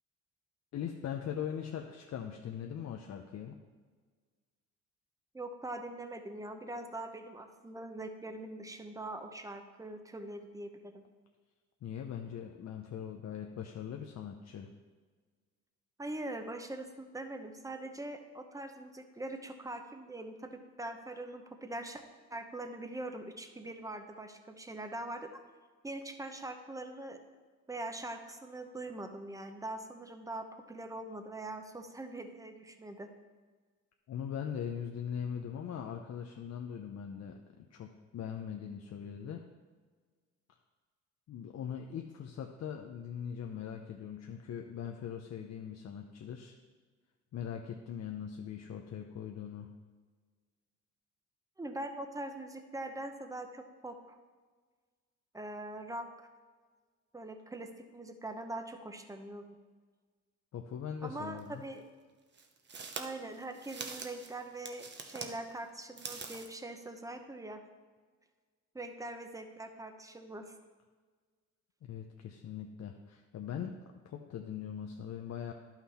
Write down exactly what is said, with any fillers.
Elif Benfero yeni şarkı çıkarmış. Dinledin mi o şarkıyı? Yok daha dinlemedim ya. Biraz daha benim aslında zevklerimin dışında o şarkı türleri diyebilirim. Niye? Bence Benfero gayet başarılı bir sanatçı. Hayır, başarısız demedim. Sadece o tarz müziklere çok hakim değilim. Tabii ben Ferah'ın popüler şarkılarını biliyorum. üç iki bir vardı, başka bir şeyler daha vardı da yeni çıkan şarkılarını veya şarkısını duymadım yani. Daha sanırım daha popüler olmadı veya sosyal medyaya düşmedi. Onu ben de henüz dinleyemedim ama arkadaşımdan duydum ben de. Çok beğenmediğini söyledi. Onu ilk fırsatta dinleyeceğim, merak ediyorum. Çünkü Benfero sevdiğim bir sanatçıdır. Merak ettim yani nasıl bir iş ortaya koyduğunu. Yani ben o tarz müziklerdense daha çok pop, e, rock, böyle klasik müziklerden daha çok hoşlanıyorum. Pop'u ben de Ama severim. tabii aynen herkesin renkler ve şeyler tartışılmaz diye bir şey söz vardır ya. Renkler ve zevkler tartışılmaz. Evet, kesinlikle. Ya ben pop da dinliyorum aslında. Benim bayağı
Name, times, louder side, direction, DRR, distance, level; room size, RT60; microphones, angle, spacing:
voice 1, 0.7-3.6 11.8-14.7 34.1-37.4 37.7-39.4 41.3-46.6 47.3-49.7 60.5-61.6 71.8-75.5, left 8 dB, 60° left, 3 dB, 0.7 m, -41 dB
voice 2, 5.3-11.0 16.0-22.0 22.3-25.4 25.8-27.2 27.7-33.1 51.6-54.2 55.3-56.3 57.1-59.6 61.0-61.8 63.0-67.6 68.7-70.6, right 2 dB, 10° right, 6 dB, 0.8 m, -42 dB
sound 1, 61.4-61.5 62.3-65.4 65.8-66.6, right 4 dB, 35° right, 1.0 m, -44 dB
11.0 x 6.0 x 4.2 m, 1.5 s
cardioid pair, 90°, 30 cm